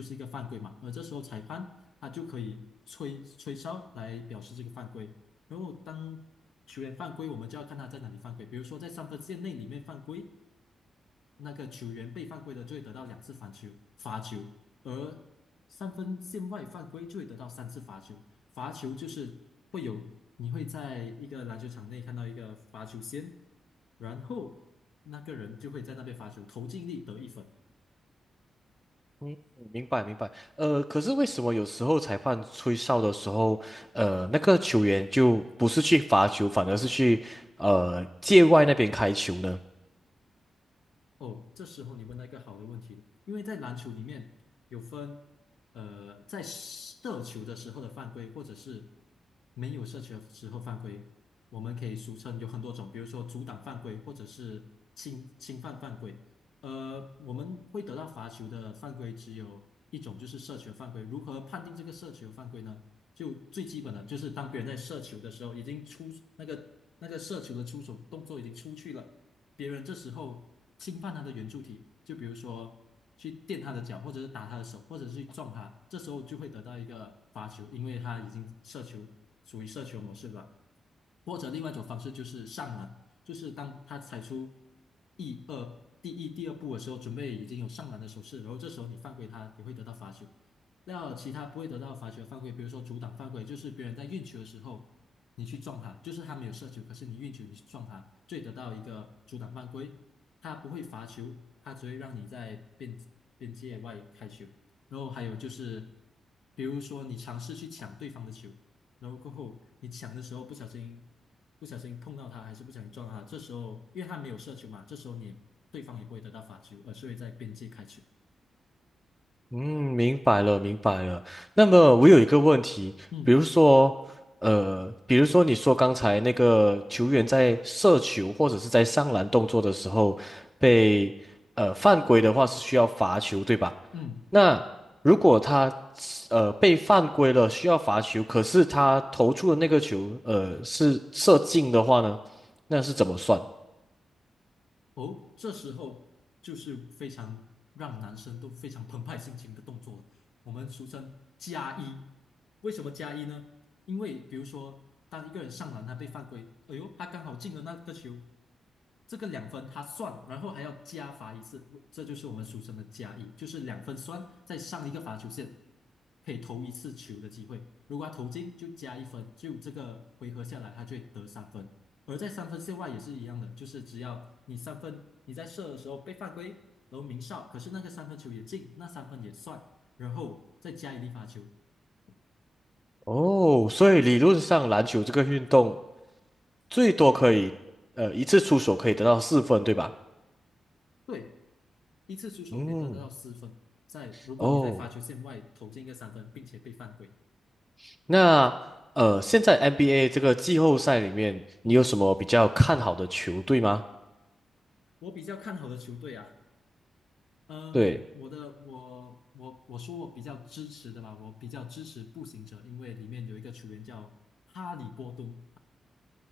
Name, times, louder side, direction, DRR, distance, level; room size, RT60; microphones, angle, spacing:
voice 1, 0.0-1.7 2.0-5.1 5.5-6.2 6.7-10.3 11.4-14.5 14.8-15.2 15.7-18.2 18.6-19.4 19.7-20.1 20.4-23.4 24.0-24.6 25.0-27.5 41.2-44.3 44.7-45.2 45.7-48.9 49.6-51.1 51.5-54.7 55.0-56.2 56.6-59.6 59.9-62.8 63.2-66.7 67.0-69.1 69.6-70.4 70.8-72.8 73.2-79.1 79.5-80.5 81.3-83.0 83.3-84.6 85.2-85.8 86.0-90.3 90.9-94.8 95.4-100.0 100.4-103.1 103.4-104.5 104.9-105.9 106.6-108.6 109.0-111.1 111.6-115.4 115.7-118.0 123.1-123.3 133.9-134.2 145.0-146.0 146.4-147.5 147.7-150.0 150.5-152.1 152.6-153.5 153.9-154.8 155.1-158.3 159.1-165.6 166.2-171.7 172.1-176.6 176.9-179.7 180.0-181.5 191.1-191.3 192.1-193.6 193.9-197.1 201.6-201.9 205.0-206.3 207.5-214.1 214.5-215.6, left 6 dB, 75° left, 7 dB, 0.6 m, -41 dB
voice 2, 29.7-39.6 119.5-123.9 124.4-131.1 131.6-133.7 134.3-134.6 135.0-142.2 142.7-143.5 183.1-185.8 186.7-187.5 188.0-189.9 192.6-193.0 194.4-194.8 197.8-198.5 199.0-203.8 207.7-208.0, equal, ahead, 7 dB, 0.4 m, -22 dB
9.5 x 5.8 x 7.4 m, 1.0 s
supercardioid pair, 45°, 0 cm